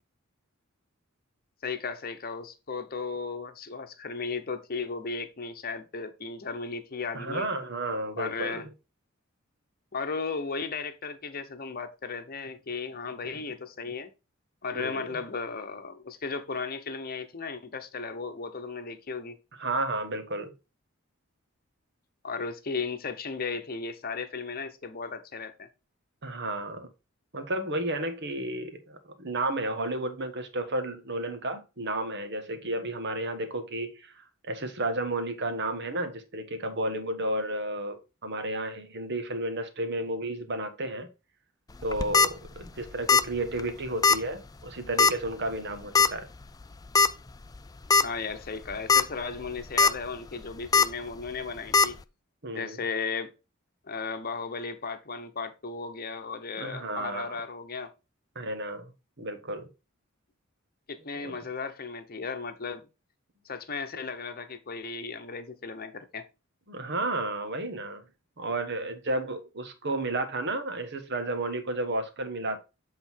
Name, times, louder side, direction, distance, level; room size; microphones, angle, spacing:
voice 1, 1.6-7.5 8.2-8.7 9.9-14.1 14.6-19.4 22.2-25.7 48.0-52.0 52.5-53.3 53.8-57.9 60.9-62.9 63.4-66.2, left 4 dB, 45° left, 0.9 m, -35 dB
voice 2, 7.1-8.7 14.7-15.2 19.6-20.5 26.2-26.9 27.3-34.1 34.5-41.1 41.8-46.3 52.4-52.8 56.5-57.4 58.3-58.9 59.2-59.7 61.2-61.3 66.7-68.0 68.4-72.6, right 2 dB, 55° right, 1.3 m, -32 dB
sound 1, 41.8-42.3 43.1-43.3 43.6-43.7 44.0-44.2 45.0-45.3 46.0-46.1 47.0-47.1 47.5-47.6 47.9-48.0 48.7-49.0 49.4-49.9 50.7-50.9 51.7-51.9, left 5 dB, 20° left, 0.3 m, -19 dB
7.8 x 3.9 x 4.4 m
head